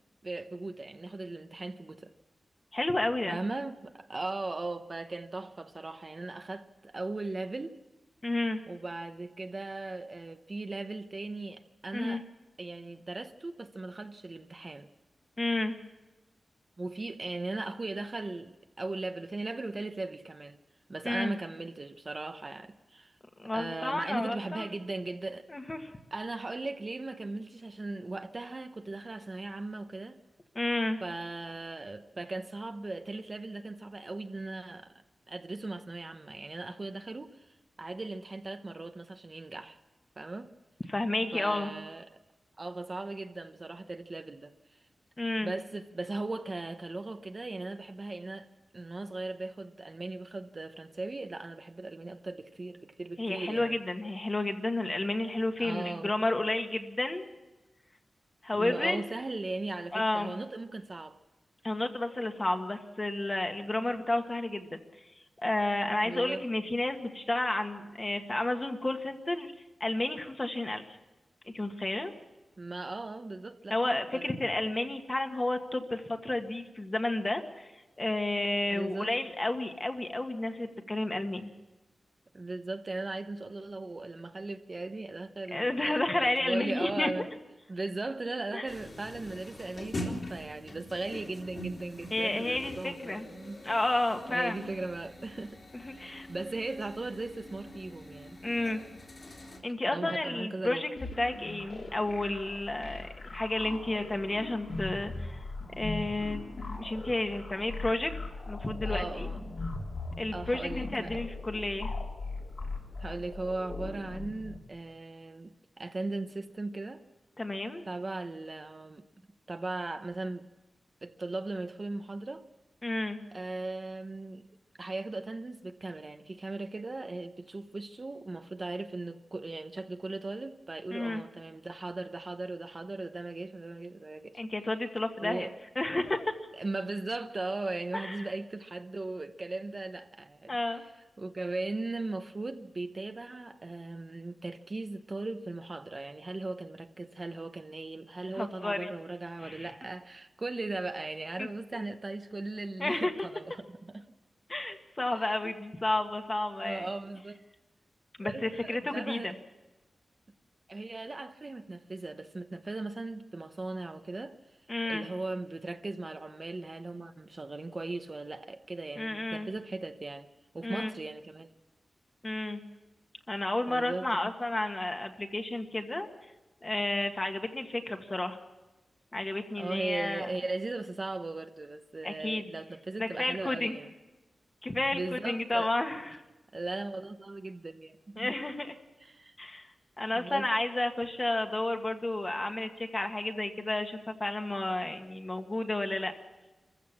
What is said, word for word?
في في جوتا، يعني ناخد الامتحان في جوتا. حلو قوي ده. فاهمة؟ اه اه فكان تحفة بصراحة. يعني انا اخدت اول ليفل، امم. وبعد كده آه، في ليفل تاني انا امم. يعني درسته بس ما دخلتش الامتحان. امم. وفي يعني انا اخويا دخل اول ليفل وتاني ليفل وتالت ليفل كمان، بس انا ما امم. كملتش بصراحة يعني. آه مع اني غلطانة كنت بحبها غلطانة. جدا جدا. انا هقول لك ليه ما كملتش، عشان وقتها كنت داخله على ثانويه عامه وكده. ف... امم. فكان صعب، تالت ليفل ده كان صعب قوي ان انا ادرسه مع ثانويه عامه. يعني انا اخويا دخله عادل الامتحان ثلاث مرات مثلا عشان ينجح، فاهمه؟ ف فهماكي اه. اه فصعب جدا بصراحه تالت ليفل ده. امم. بس بس هو ك... كلغه وكده، يعني انا بحبها. ان انا من وانا صغيره باخد الماني باخد فرنساوي، لا انا بحب الالماني اكتر بكتير بكتير هي بكتير حلوة يعني. جدا، هي حلوة جدا. الألماني الحلو فيه إن اه الجرامر قليل جدا. م- اه however سهل يعني على فكرة، هو اه، نطق ممكن صعب. النطق بس اللي صعب، بس ال- الجرامر بتاعه سهل جدا. آه انا عايزه اقولك بالظبط. ان في ناس بتشتغل عن آه في امازون كول سنتر الماني خمسة وعشرين الف. انت متخيله؟ ما اه بالظبط، لا هو تحفة. فكره الالماني فعلا هو التوب الفتره دي في الزمن ده. آه وقليل بالظبط قوي قوي قوي الناس اللي بتتكلم الماني. بالظبط. يعني انا عايزة ان شاء الله لو لما اخلف يعني ادخل دخل عليه اطفالي الماني. اه أنا- بالظبط. لا لا ادخل فعلا مدارس الالماني تحفة يعني، بس غالية جدا جدا هي جدا هي دي الفكره. وتحفة. اه اه آه، هي دي فعلا. الفكرة بقى. بس هي تعتبر زي استثمار فيهم يعني. امم. انتي انا اصلا بحب كمان كذا البروجكت لغة. بتاعك ايه، او ال- الحاجه اللي انتي هتعمليها عشان ت... آه، مش انتي هتعملي بروجكت المفروض اه دلوقتي؟ اه اه البروجكت هقول انتي لك هتقدمي في الكليه. هقول لك هو عبارة عن آم، attendance system كده. تمام. تبع ال تبع مثلا الطلاب لما يدخلوا المحاضرة، امم. آم، هياخدوا اتندنس بالكاميرا. يعني في كاميرا كده آه، بتشوف وشه، ومفروض عارف ان كل- يعني شكل كل طالب، فيقولوا امم. اه تمام ده حاضر ده حاضر وده حاضر وده ما جاش وده ما جاش وده ما جاش. انتي هتودي الطلاب في و داهيه. ما بالظبط اه يعني ما حدش بقى يكتب حد والكلام ده، لا يعني. اه. وكمان المفروض بيتابع آم، تركيز الطالب في المحاضرة. يعني هل هو كان مركز، هل هو كان نايم، هل هو طلع هزاري. بره وراجع ولا لأ. كل ده بقى يعني، عارف بصي هنقطعيش كل ال- الطلبة. صعبة اوي دي، صعبة صعبة اه اه يعني. بالظبط. بس فكرته مش جديدة. عارفة. هي لا على فكرة هي متنفذة، بس متنفذة مثلا في مصانع وكده، اللي امم. هو بتركز مع العمال هل هم شغالين كويس ولا لا كده. يعني متنفذة امم. في حتت يعني، وفي مصر امم. يعني كمان. امم. انا اول مره فبالظبط. اسمع اصلا عن ابلكيشن كده. آه، فعجبتني الفكره بصراحه. عجبتني ان اه هي هي هي لذيذة بس صعبة برضه، بس آه، لو اكيد. اتنفذت ده تبقى كفايه حلوة قوي الكودينج. يعني. كفايه الكودينج بالظبط. طبعا. لا لا الموضوع صعب جدا يعني. انا اصلا بس عايزه اخش ادور برضو اعمل تشيك على حاجه زي كده اشوفها فعلا ما يعني موجوده ولا لا.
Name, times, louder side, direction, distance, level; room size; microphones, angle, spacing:
voice 1, 0.2-2.1 3.3-7.8 8.7-12.3 12.6-14.9 16.8-20.6 20.9-23.1 23.5-25.5 26.1-30.2 31.0-35.0 35.3-39.8 40.2-40.5 41.3-42.2 42.6-44.8 45.4-48.5 48.7-53.8 55.6-56.1 58.5-61.2 66.0-66.5 72.6-74.3 78.7-79.2 82.3-87.3 87.7-93.6 94.3-95.6 95.9-98.4 99.9-100.9 108.8-109.4 110.3-111.2 113.0-117.0 117.8-119.0 119.5-120.5 121.0-122.4 123.3-124.5 124.8-134.4 135.2-135.6 136.5-140.6 141.2-154.0 155.2-155.5 156.6-157.4 158.2-159.3 160.7-164.4 164.9-170.3 170.5-171.5 173.7-174.3 179.6-183.9 184.9-185.7 186.5-188.3 189.0-189.3 190.1-190.5, right 2 dB, 35° right, 0.9 m, -38 dB
voice 2, 2.7-3.4 8.2-8.6 11.9-12.2 15.4-15.8 21.1-21.3 23.4-24.7 25.5-25.9 30.6-31.0 40.9-41.7 45.2-45.5 53.2-57.3 58.4-59.0 59.9-60.3 61.6-64.7 65.4-69.5 69.8-71.0 71.5-72.1 73.7-77.7 78.0-81.5 85.5-87.1 88.5-88.7 92.1-93.3 93.6-94.7 95.8-96.3 98.4-98.8 99.6-100.9 101.2-105.4 105.8-106.4 106.8-108.1 108.5-109.3 110.2-111.9 117.4-117.8 122.8-123.2 130.9-131.2 134.4-135.5 135.8-136.4 137.9-138.2 140.5-140.8 148.4-148.9 149.4-149.7 151.4-151.5 151.7-151.9 152.8-153.1 154.5-156.9 158.2-159.3 164.7-165.1 169.0-169.5 170.6-170.9 172.2-172.6 173.3-176.1 176.6-178.4 179.1-180.3 182.0-182.4 183.0-183.8 184.6-186.2 188.2-188.7 189.4-189.7 190.0-196.1, left 2 dB, 25° left, 1.6 m, -31 dB
sound 1, 88.7-99.6, left 1 dB, 45° left, 3.3 m, -43 dB
sound 2, 101.0-114.6, left 3 dB, 65° left, 3.9 m, -39 dB
25.5 x 15.0 x 7.3 m
wide cardioid pair, 120°, 0 cm